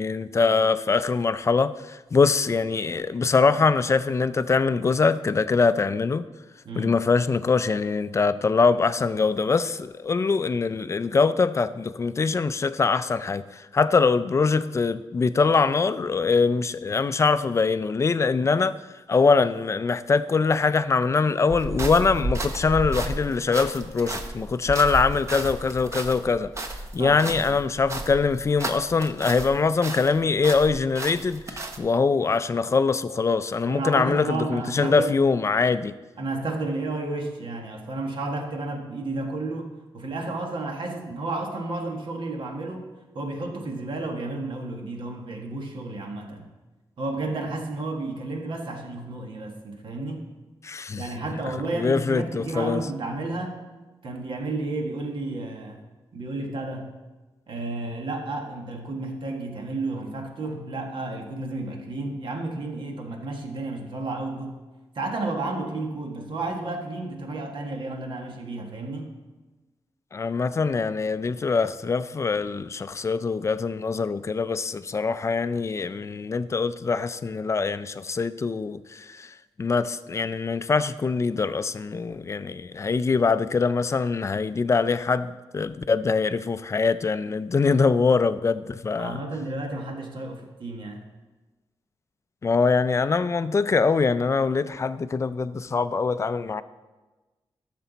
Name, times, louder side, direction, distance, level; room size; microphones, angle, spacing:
voice 1, 0.0-6.3 6.8-18.8 19.1-26.7 26.9-36.0 50.6-51.2 51.7-52.8 70.1-89.2 92.4-96.6, left 4 dB, 30° left, 0.4 m, -23 dB
sound 1, 21.5-29.6 29.8-31.8, right 2 dB, 30° right, 0.8 m, -33 dB
voice 2, 27.0-27.3 33.6-35.1 36.2-42.9 43.1-46.5 47.0-50.3 50.9-53.6 54.0-55.8 56.1-56.9 57.5-64.6 64.9-69.1 89.0-91.0, right 2 dB, 60° right, 1.6 m, -32 dB
13.5 x 6.8 x 4.0 m
wide cardioid pair, 130°, 9 cm